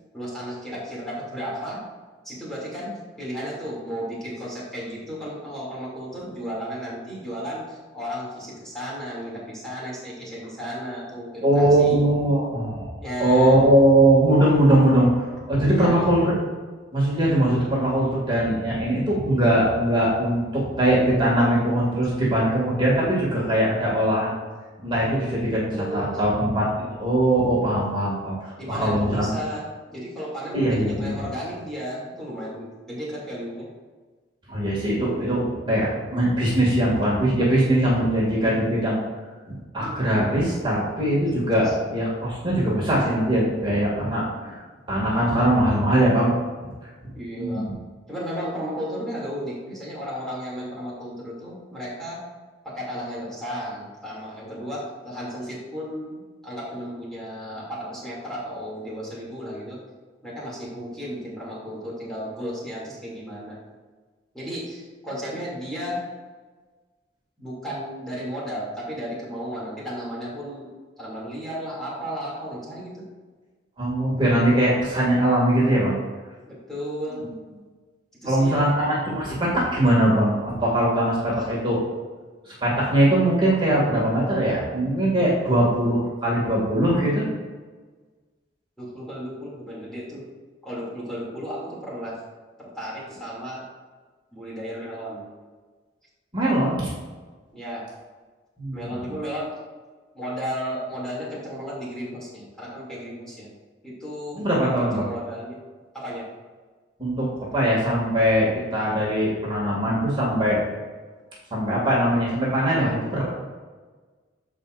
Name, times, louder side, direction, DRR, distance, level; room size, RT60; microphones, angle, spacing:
voice 1, 0.1-1.8 2.2-12.0 13.0-13.7 15.6-16.2 25.7-26.2 28.6-33.7 39.8-40.3 41.6-41.8 47.1-47.7 48.1-52.2 52.6-59.8 60.2-63.6 64.3-66.0 67.4-70.7 71.0-73.1 76.5-77.3 78.2-78.8 88.8-90.3 90.6-92.2 92.6-93.6 94.3-95.3 97.5-97.9 98.7-99.5 100.1-103.5 103.8-105.6 105.9-106.2 112.6-113.0, equal, 5° left, -7 dB, 2.6 m, -34 dB
voice 2, 11.4-12.9 13.2-15.1 15.5-16.4 16.9-24.3 24.8-26.7 27.0-28.3 28.7-29.4 30.5-31.2 34.5-39.0 39.5-44.6 44.9-46.4 47.4-47.7 73.8-76.0 77.2-77.3 78.2-81.8 82.5-87.3 96.3-96.9 98.6-98.9 104.3-105.1 107.0-110.6 111.5-113.3, right 1 dB, 25° right, -5 dB, 2.3 m, -21 dB
14.0 x 4.9 x 2.6 m, 1.4 s
head